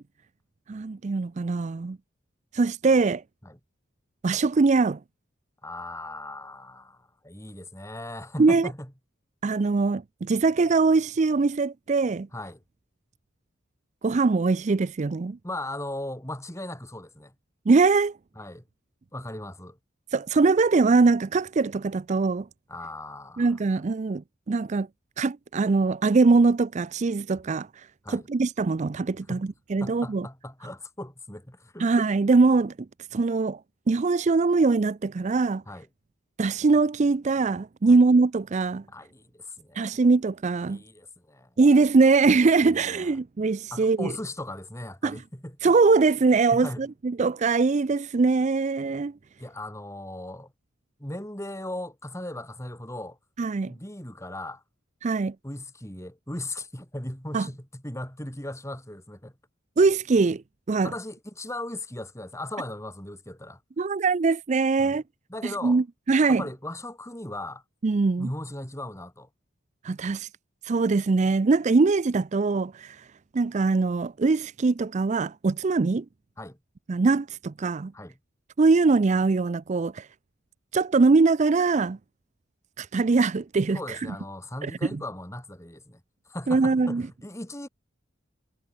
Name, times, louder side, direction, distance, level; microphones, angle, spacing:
voice 1, 0.7-2.0 2.5-3.2 4.2-5.0 8.4-8.7 9.4-12.3 14.0-15.4 17.7-18.2 20.1-22.5 23.4-24.9 25.2-29.4 29.7-30.3 31.8-32.7 33.1-33.6 33.9-35.6 36.4-38.8 39.8-40.8 41.6-44.1 45.0-45.2 45.6-49.1 53.4-53.7 55.0-55.3 57.3-57.5 59.8-60.4 60.7-60.9 63.8-65.0 65.4-66.4 67.8-68.3 69.8-70.3 70.6-73.1 73.3-76.1 76.9-77.9 78.6-80.1 80.7-82.0 82.8-84.0 84.6-85.0 86.5-87.0, right 4 dB, 35° right, 0.4 m, -22 dB
voice 2, 5.6-8.9 12.3-12.6 15.4-17.3 18.4-18.6 19.1-19.8 22.7-23.5 28.0-28.3 29.3-29.5 29.8-31.9 35.7-35.9 37.9-38.0 38.9-39.9 40.7-41.5 42.3-43.1 43.7-45.6 46.5-46.9 49.4-50.5 51.0-53.2 53.7-54.6 55.4-59.3 60.8-63.6 64.8-65.0 65.3-65.8 66.3-67.6 68.2-69.3 76.4-76.6 77.9-78.1 83.7-86.0 86.3-87.7, left 1 dB, 15° left, 6.6 m, -38 dB
head